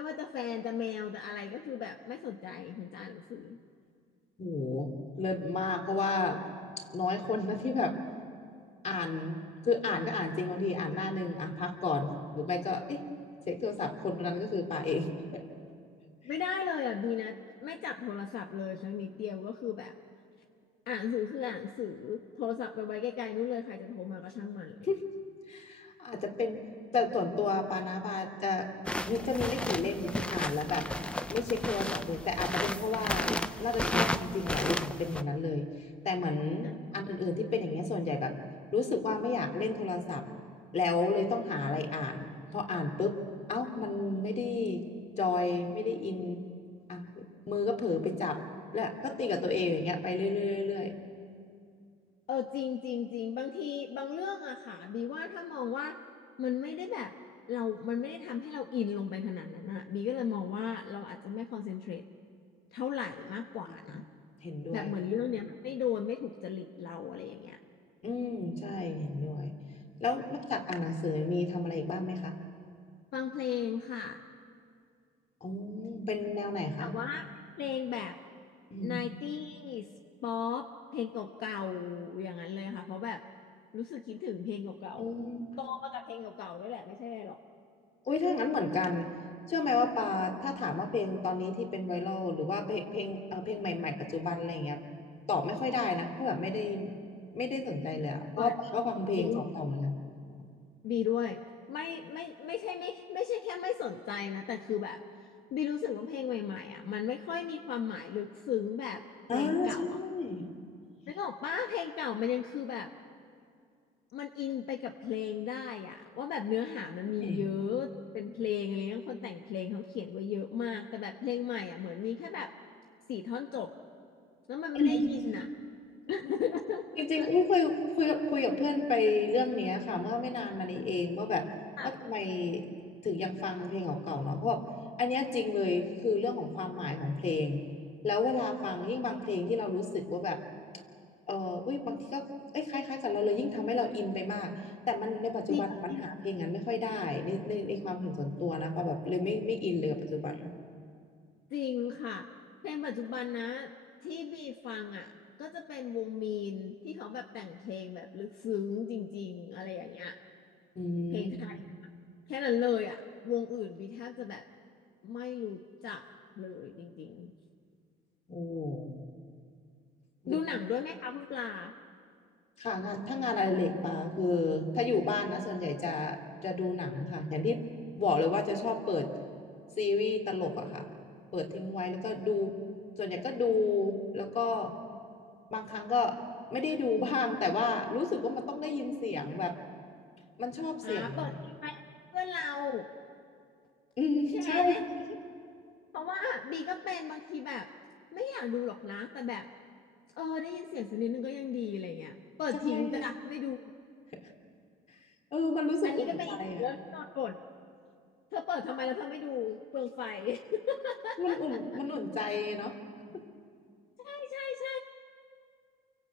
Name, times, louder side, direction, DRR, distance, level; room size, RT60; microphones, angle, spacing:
voice 1, 0.0-3.6 16.2-19.9 20.9-24.9 36.6-36.7 52.3-56.0 56.4-57.1 57.5-62.0 62.7-64.0 64.7-67.6 73.1-74.2 76.8-77.3 77.6-78.1 78.8-79.9 80.2-80.6 80.9-83.2 83.7-85.1 85.6-87.4 98.4-98.5 99.2-99.4 100.8-101.4 101.7-109.0 109.3-110.0 111.1-112.9 114.1-117.9 118.1-122.5 123.1-123.7 124.5-125.5 126.1-127.3 131.8-131.9 145.5-146.0 151.5-152.2 152.6-153.7 154.0-155.1 155.4-160.1 161.1-161.6 162.3-164.4 165.0-166.0 166.4-167.3 170.3-171.7 188.7-188.8 190.8-191.8 192.1-192.9 194.3-194.8 195.9-197.7 198.1-199.5 200.2-203.6 205.8-207.4 208.3-211.8 214.0-214.8, left 8 dB, 70° left, 4 dB, 1.3 m, -36 dB
voice 2, 4.4-4.9 5.2-6.4 6.9-8.0 8.8-9.4 9.6-13.0 13.5-15.4 24.8-25.0 25.5-26.6 26.9-28.7 29.0-30.9 31.3-35.7 36.0-38.3 38.7-40.3 40.7-43.2 43.5-44.8 45.2-46.4 46.9-48.4 48.7-51.0 63.7-64.0 64.4-64.9 68.0-69.5 70.0-72.4 75.4-76.9 78.7-79.0 85.0-85.4 88.1-89.1 89.5-94.8 95.3-96.9 97.3-99.9 100.4-100.5 109.3-110.4 117.2-117.4 124.7-125.2 127.0-131.5 131.8-132.7 133.0-134.6 135.0-137.6 138.0-140.4 141.3-142.3 142.5-144.5 144.9-150.5 160.7-161.3 168.3-169.0 170.2-170.4 172.6-177.6 178.0-179.1 179.8-180.9 181.3-182.6 183.0-184.7 185.5-186.2 186.5-189.6 190.4-191.3 194.0-194.7 202.7-203.1 204.2-204.3 205.3-206.6 211.2-212.8 213.1-213.2, left 3 dB, 40° left, 4 dB, 3.2 m, -32 dB
sound 1, 28.9-35.2, left 1 dB, 5° left, 0.7 m, -33 dB
29.0 x 24.0 x 8.7 m, 2.2 s
cardioid pair, 110°, 17 cm